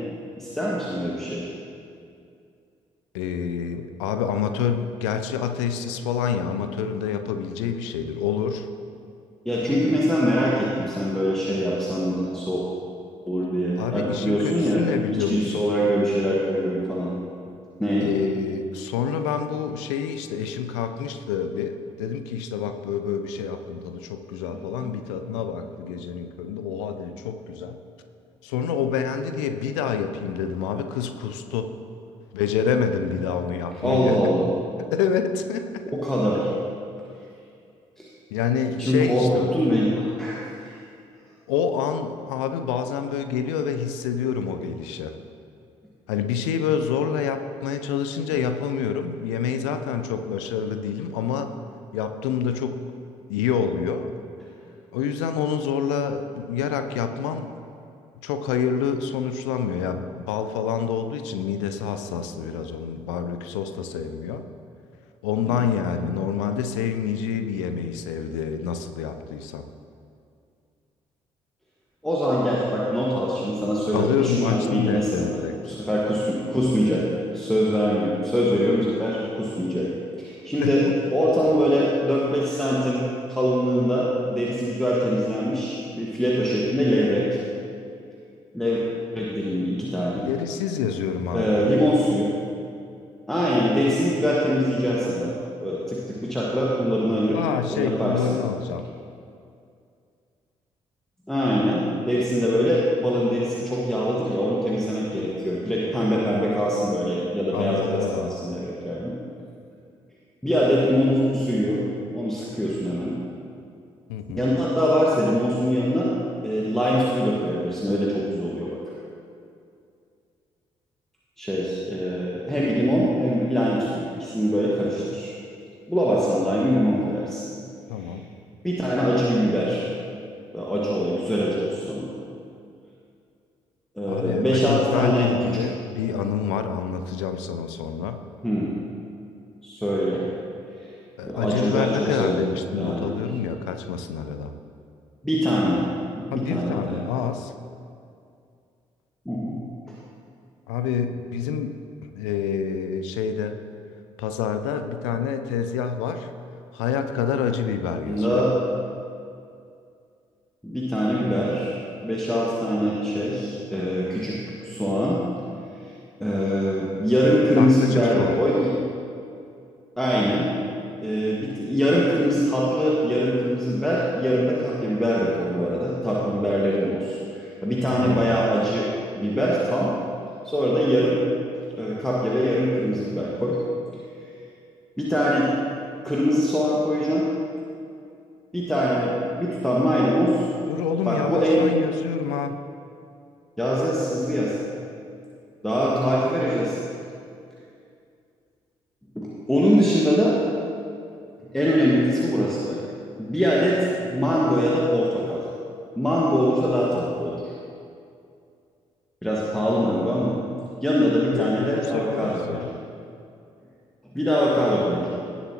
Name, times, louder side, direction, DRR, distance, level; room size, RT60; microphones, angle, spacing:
voice 1, 0.4-1.5 9.4-12.6 13.2-14.8 15.1-17.1 17.8-18.1 24.8-24.9 33.8-34.5 35.9-36.5 38.0-38.1 38.8-40.7 65.4-65.6 72.0-79.9 80.2-80.9 81.1-83.0 83.3-87.3 88.5-88.8 89.1-90.3 91.3-92.3 93.3-97.4 97.7-98.4 101.3-109.2 110.4-111.8 112.1-113.2 114.4-116.1 116.4-118.8 121.4-125.3 125.9-127.4 128.0-128.1 128.6-129.9 130.5-132.1 133.9-135.6 138.4-138.7 139.6-140.2 140.8-140.9 141.2-142.4 142.7-143.1 145.2-145.8 146.1-147.0 149.2-149.6 149.9-150.0 158.1-158.5 160.6-161.8 162.0-165.2 166.2-168.7 170.0-170.5 171.0-180.0 180.4-181.2 181.8-183.6 185.0-185.5 186.0-187.3 188.5-190.5 191.0-191.7 193.6-194.6 195.6-196.8 199.1-200.4 201.5-202.8 203.2-205.5 205.9-207.5 209.2-210.4 210.8-212.6 214.1-215.1, equal, 5° left, -6 dB, 1.7 m, -23 dB
voice 2, 3.1-8.7 13.8-15.7 18.0-27.8 28.4-31.7 32.3-34.2 34.8-36.0 38.3-39.6 41.5-45.1 46.1-51.5 51.9-52.8 53.3-54.1 54.9-57.5 58.2-64.4 65.2-69.7 73.9-75.7 80.6-81.0 90.2-91.8 97.3-98.9 107.5-108.3 114.1-114.4 127.9-128.2 134.1-138.2 141.2-144.5 146.3-147.5 150.7-151.8 152.1-153.6 154.2-156.3 156.7-158.5 167.6-168.4 177.9-178.4 190.7-192.6 211.3-212.7, left 7 dB, 70° left, 9 dB, 0.5 m, -27 dB
18.0 x 7.1 x 2.9 m, 2.4 s
figure-of-eight pair, 40°, 16 cm